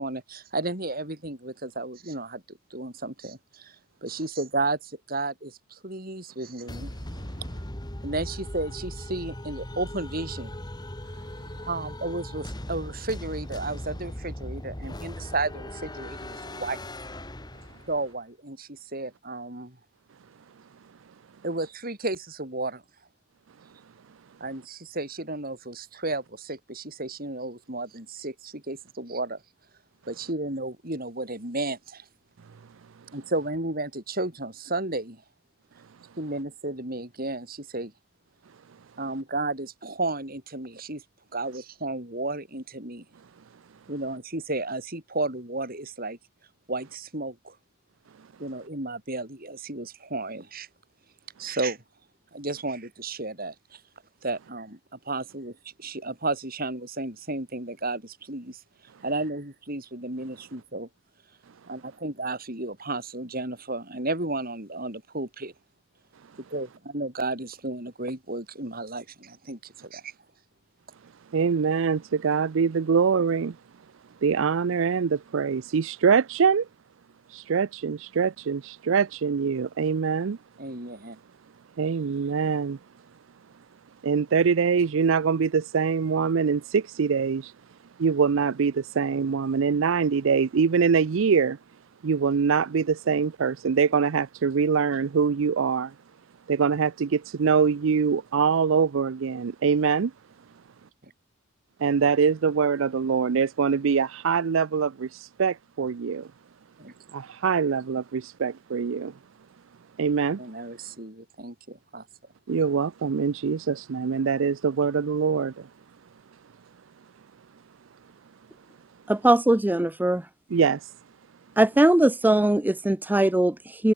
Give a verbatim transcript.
morning. I didn't hear everything because I was, you know, I had to doing something. But she said, God, God is pleased with me. And then she said she see in the open vision, um, it was with a refrigerator. I was at the refrigerator, and inside the refrigerator was white, it's all white. And she said, um, there were three cases of water. And she said she don't know if it was twelve or six, but she said she didn't know it was more than six, three cases of water. But she didn't know, you know, what it meant. And so when we went to church on Sunday, she ministered to me again. She said, um, God is pouring into me. She's God was pouring water into me. You know, and she said, as he poured the water, it's like white smoke, you know, in my belly as he was pouring. So I just wanted to share that. That um, Apostle she, Apostle Shannon was saying the same thing, that God is pleased. And I know he's pleased with the ministry. So and I thank God for you, Apostle Jennifer, and everyone on, on the pulpit, because I know God is doing a great work in my life, and I thank you for that. Amen. To God be the glory, the honor, and the praise. He's stretching, stretching, stretching, stretching you. Amen. Amen. Amen. In thirty days, you're not going to be the same woman. In sixty days, you will not be the same woman. In ninety days, even in a year, you will not be the same person. They're going to have to relearn who you are. They're going to have to get to know you all over again. Amen. And that is the word of the Lord. There's going to be a high level of respect for you. A high level of respect for you. Amen. And I receive it. Thank you, Apostle. You're welcome in Jesus' name. And that is the word of the Lord. Apostle Jennifer. Yes. I found a song. It's entitled Heal.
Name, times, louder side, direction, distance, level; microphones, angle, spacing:
voice 1, 0.0-3.8 4.0-6.9 8.0-10.5 11.6-16.8 17.9-19.8 21.4-22.8 24.4-29.4 30.1-32.1 33.1-35.2 36.2-37.9 39.0-41.0 41.3-43.0 43.9-46.2 46.7-47.6 48.4-50.7 51.4-51.8 52.3-53.8 54.2-58.6 59.0-60.9 61.7-65.5 66.5-70.1 80.6-81.2 101.0-101.1 106.8-106.9 110.4-112.1, right 2 dB, 45° right, 6.0 m, -33 dB
sound 1, 6.7-18.1, left 1 dB, 20° left, 3.0 m, -38 dB
voice 2, 71.3-73.6 74.2-76.7 77.3-80.4 81.8-82.8 84.0-87.5 88.0-91.6 92.0-95.9 96.5-100.1 101.8-106.3 107.1-109.1 110.0-110.4 112.5-115.7 120.5-120.9, right 6 dB, 65° right, 0.4 m, -24 dB
voice 3, 119.1-120.3 121.6-123.9, right 1 dB, 10° right, 0.5 m, -21 dB
head